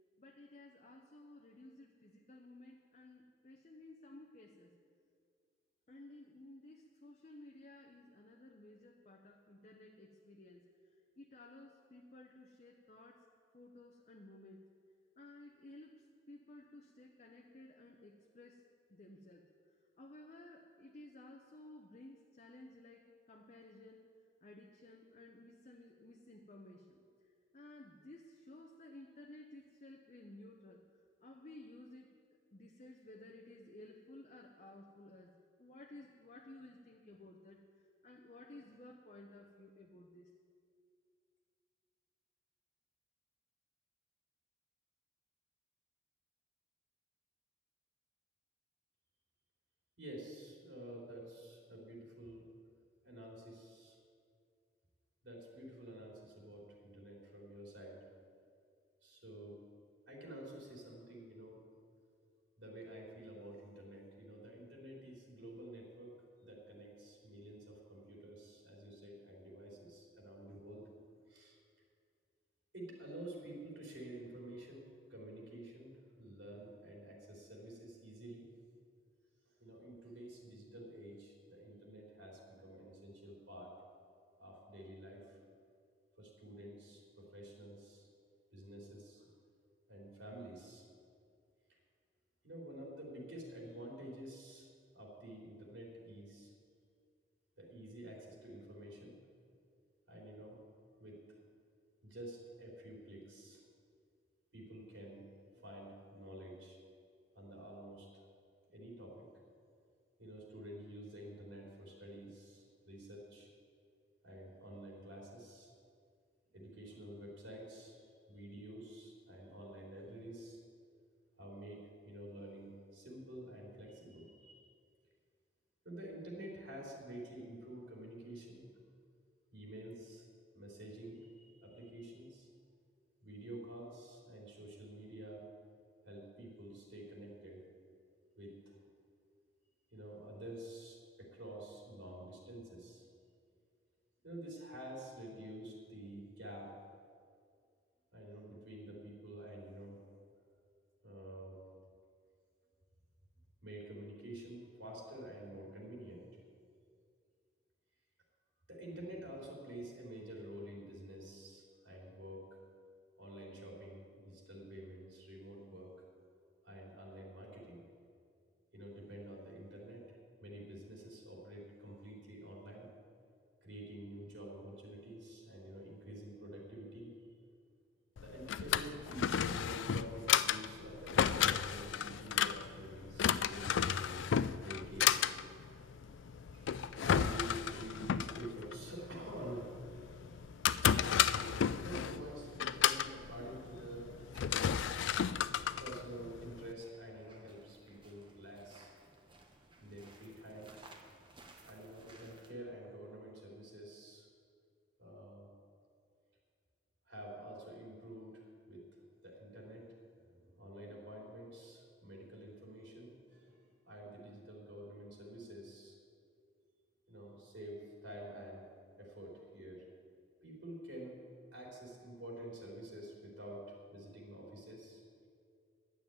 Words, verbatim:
but it has also reduced physical movement and patience in some cases. And in, in this, social media is another major part of internet experience. It allows people to share thoughts, photos, and moments. Uh, it helps people to stay connected and express themselves. However, it is also brings challenge like comparison, addiction, and mis- misinformation. Uh, this shows the internet itself is neutral. How we use it decides whether it is helpful or harmful us. What is what you will think about that, and what is your point of view about this? Yes, uh, that's a beautiful analysis. That's beautiful analysis about internet from your side. So I can also say something, you know, the way I feel about internet. You know, the internet is global network that connects millions of computers, as you said, and devices around the world. It allows people to share information, communication, learn, and access services easily. You know, in today's digital age, the internet has become an essential part of daily life for students, professionals, businesses, and families. You know, one of the biggest advantages of the internet is the easy access to information, and you know, with just a few clicks, people can find knowledge on the almost any topic. You know, students use the internet for studies, research, and online classes, educational websites, videos, and online libraries have made, you know, learning simple and flexible. But the internet has greatly improved communication, emails, messaging applications, video calls, and social media help people stay connected with, you know, others across long distances. You know, this has reduced the gap, I know, between the people, and you know, uh, made communication faster and more convenient. The internet also plays a major role in business and work. Online shopping, digital payments, remote work, and online marketing, you know, depend on the internet. Many businesses operate completely online, creating new job opportunities and, you know, increasing productivity. The internet is a key enabler of use of technology in daily activities, greatly efforts on according to the personal interest, and it helps people relax in their free time. And you know, healthcare and government services uh, have also improved with the internet. Online appointments, medical information, and the digital government services, you know, save time and effort here. People can access important services without visiting offices.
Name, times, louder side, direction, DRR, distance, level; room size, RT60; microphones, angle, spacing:
voice 1, 0.2-4.7 5.9-10.6 11.2-14.6 15.2-18.6 18.9-24.1 24.4-27.0 27.5-30.8 31.2-32.1 32.5-40.3, left 2 dB, 40° left, 1 dB, 0.7 m, -56 dB
voice 2, 50.0-52.4 53.0-54.0 55.2-58.0 59.0-59.6 60.1-61.6 62.6-66.1 66.4-70.8 71.3-71.6 72.7-78.5 79.6-83.7 84.4-85.3 86.2-88.1 88.5-89.3 89.9-90.8 92.4-96.5 97.6-99.2 100.1-100.6 101.0-101.2 102.0-103.6 104.5-105.2 105.5-106.8 107.3-108.1 108.7-109.3 110.2-113.5 114.2-115.7 116.5-120.6 121.4-124.7 125.8-128.6 129.5-130.2 130.5-132.5 133.2-135.4 136.0-137.6 138.4-138.5 139.9-143.0 144.2-146.7 148.1-150.0 151.0-151.6 153.6-156.3 158.7-162.6 163.2-165.9 166.6-167.8 168.7-172.9 173.6-177.1 178.2-185.5 187.0-190.4 191.3-194.1 195.8-198.9 199.8-200.7 201.6-204.3 205.0-205.5 207.1-208.8 209.2-209.9 210.5-216.0 217.1-218.7 219.0-219.8 220.4-221.2 221.5-225.0, right 1 dB, 85° right, -2 dB, 3.8 m, -49 dB
Drawer open or close, 178.2-196.7, left 8 dB, 80° left, 0.4 m, -33 dB
sound 1, 183.4-202.5, right 1 dB, 25° right, 1.1 m, -61 dB
11.5 x 7.2 x 9.2 m, 2.2 s
head